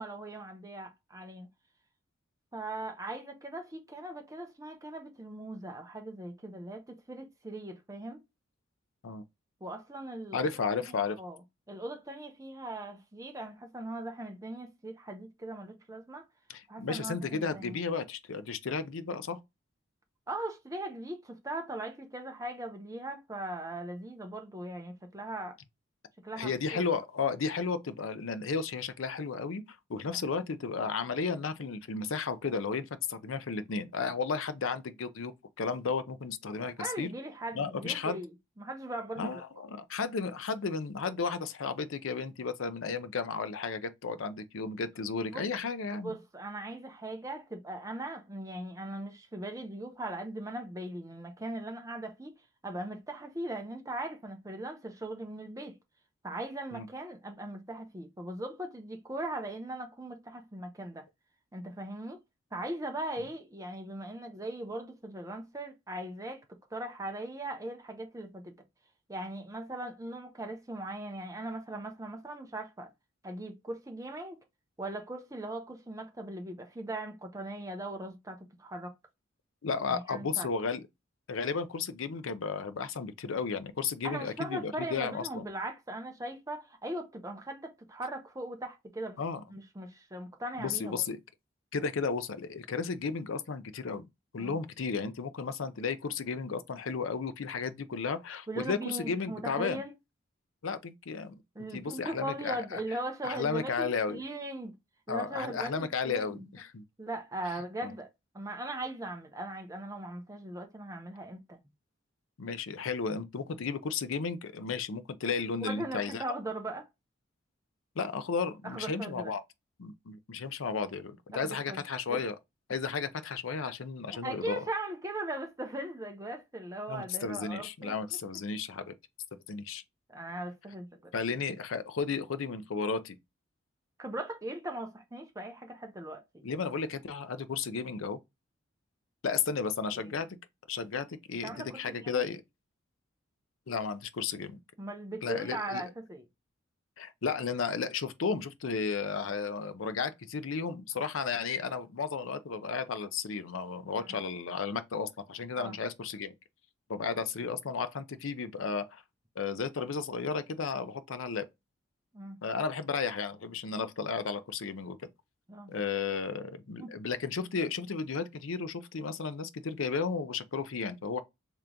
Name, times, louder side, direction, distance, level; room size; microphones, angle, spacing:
voice 1, 0.0-1.5 2.5-8.2 9.6-10.5 11.2-11.4 11.7-16.2 16.7-17.8 20.3-25.6 26.2-26.8 30.1-30.2 36.8-38.3 38.6-39.4 45.3-45.5 46.0-52.3 52.6-55.7 56.2-61.0 61.5-62.2 62.5-66.4 66.7-68.5 69.1-72.9 73.2-74.4 74.8-78.9 79.9-80.5 84.0-89.2 89.5-91.0 94.4-94.6 98.5-99.9 101.5-104.7 105.1-106.5 107.0-108.1 108.3-111.6 115.6-116.9 118.6-119.3 121.3-121.8 122.1-122.2 124.1-127.9 130.1-131.1 134.0-136.2 140.0-140.1 141.4-142.3 144.8-146.2 154.1-154.2 155.5-155.8 162.1-162.4 165.5-165.7 166.8-166.9, right 1 dB, 15° right, 0.7 m, -39 dB
voice 2, 10.3-11.2 16.5-19.4 26.4-29.6 29.9-35.3 35.6-37.1 37.5-38.2 39.2-46.2 56.7-56.9 79.6-80.8 81.3-85.5 89.2-89.4 90.6-91.2 91.7-94.1 94.3-99.8 100.6-101.4 101.7-102.8 103.2-104.2 105.1-106.8 107.5-107.9 112.4-116.2 118.0-119.4 119.8-122.4 122.7-124.6 126.9-128.9 129.5-129.8 131.1-133.2 136.4-138.2 139.2-140.3 140.7-142.4 143.7-144.6 145.2-145.8 147.0-156.3 156.9-159.0 159.4-161.5 162.4-165.0 165.7-171.2, left 5 dB, 85° left, 0.5 m, -33 dB
3.4 x 3.0 x 3.7 m
head